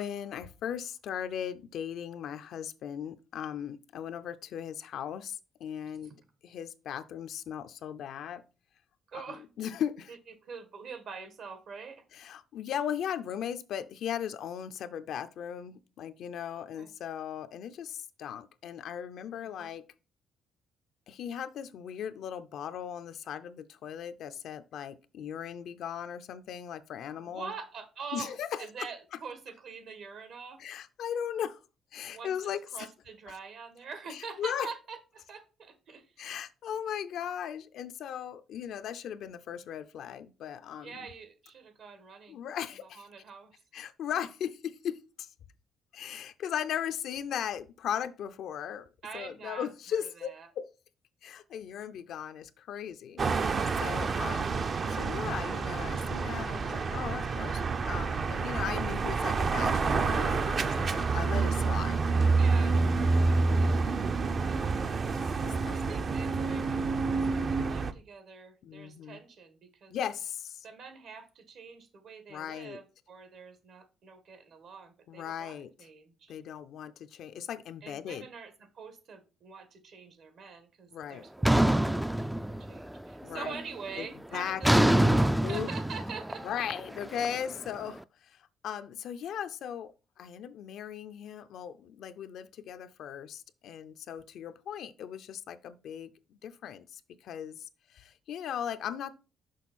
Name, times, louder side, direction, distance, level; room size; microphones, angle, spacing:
voice 1, 0.0-6.1 6.4-8.4 9.1-9.2 9.6-10.1 12.1-19.8 21.1-27.5 28.1-28.7 30.6-31.6 31.9-32.9 34.1-34.7 36.2-41.1 42.3-43.1 43.7-45.3 45.9-48.9 49.1-50.3 50.5-50.7 51.2-53.5 53.8-62.4 65.4-66.2 68.6-69.2 69.9-70.6 72.3-72.8 75.1-75.7 76.3-78.3 80.9-81.3 83.2-83.6 84.0-85.7 86.4-88.4 88.6-96.1 96.4-97.7 97.9-99.1, left 9 dB, 75° left, 0.6 m, -38 dB
voice 2, 9.1-9.4 10.1-10.2 10.4-12.0 16.5-16.9 19.6-19.8 27.1-30.6 32.1-36.3 40.8-42.4 42.9-43.6 49.0-50.5 62.3-64.6 65.7-69.9 70.6-76.4 77.8-86.5, right 5 dB, 70° right, 1.5 m, -45 dB
sound 1, 53.2-67.9, right 4 dB, 45° right, 0.6 m, -28 dB
sound 2, 81.4-83.0 83.3-83.7 84.6-87.7, right 1 dB, 5° right, 0.3 m, -25 dB
6.4 x 5.4 x 4.2 m
cardioid pair, 90°, 0 cm